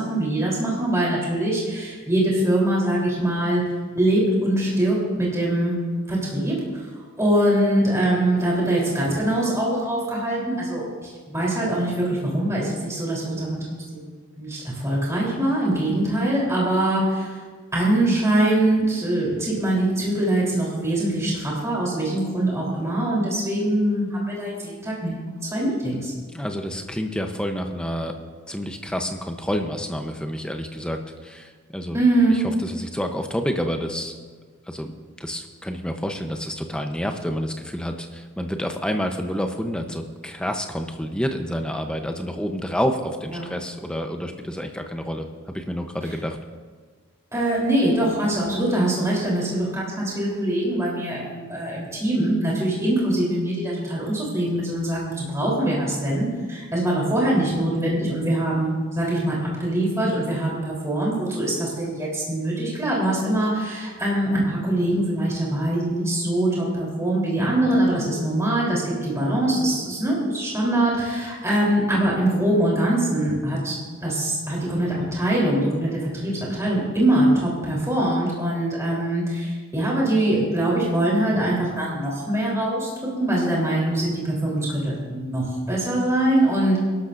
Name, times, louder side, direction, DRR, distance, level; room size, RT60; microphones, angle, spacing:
voice 1, 0.0-3.6 3.9-5.8 6.1-6.9 7.2-13.5 14.0-17.4 17.7-26.1 31.9-32.5 43.3-43.5 47.3-73.7 74.0-82.9 83.2-86.8, right 1 dB, 15° right, -5 dB, 3.5 m, -23 dB
voice 2, 26.3-28.2 28.5-32.0 32.3-34.1 34.7-34.9 35.2-46.4, equal, 5° left, 5 dB, 0.8 m, -29 dB
24.5 x 12.5 x 2.6 m, 1.5 s
head